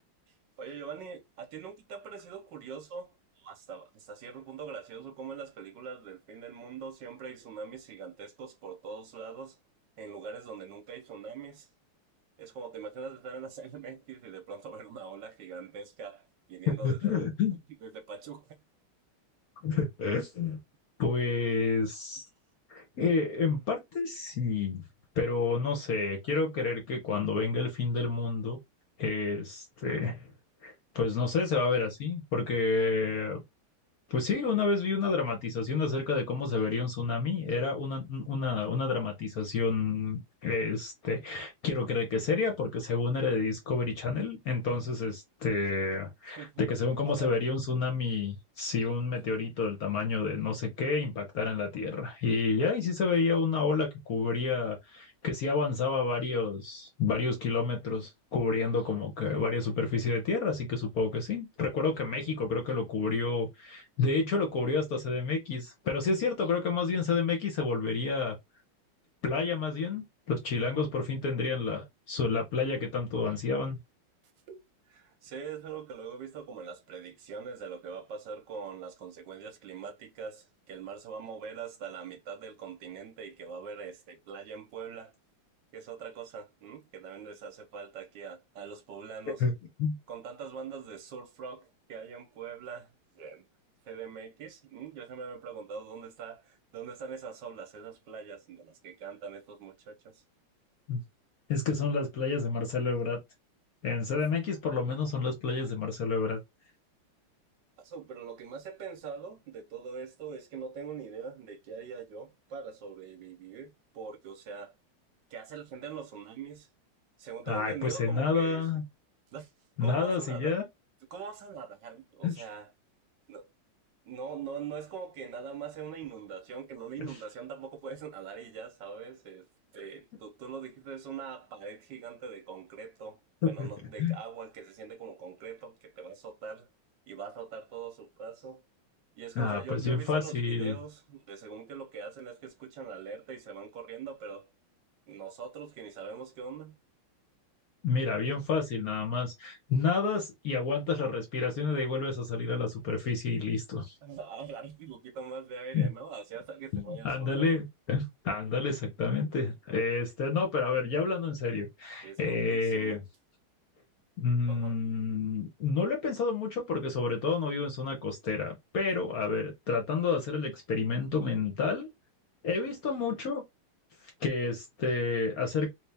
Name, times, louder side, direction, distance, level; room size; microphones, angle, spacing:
voice 1, 0.6-9.6 10.0-11.7 12.4-17.2 17.8-18.5 46.4-46.7 47.0-47.4 74.5-74.6 74.9-85.1 85.7-89.4 90.1-93.4 93.8-100.2 107.8-114.7 115.3-116.7 117.2-118.7 119.3-119.5 119.8-120.6 121.1-122.7 123.3-123.4 124.1-129.5 129.7-136.7 137.1-138.6 139.2-144.5 145.1-146.8 154.0-157.6 162.0-163.0 164.5-164.8, right 6 dB, 70° right, 1.2 m, -43 dB
voice 2, 16.7-17.6 19.6-20.6 21.0-22.2 22.7-24.8 25.2-28.6 29.0-30.3 30.6-33.4 34.1-68.4 69.2-73.8 89.4-89.5 89.8-90.0 100.9-101.0 101.5-103.2 103.8-106.4 117.5-118.8 119.8-120.6 122.2-122.3 127.0-127.1 133.4-133.7 134.0-134.2 139.4-140.8 147.8-153.9 155.7-155.9 156.7-163.0 164.2-171.9 172.4-173.4 174.2-175.7, left 4 dB, 65° left, 0.9 m, -30 dB
3.3 x 2.7 x 3.3 m
omnidirectional pair, 2.4 m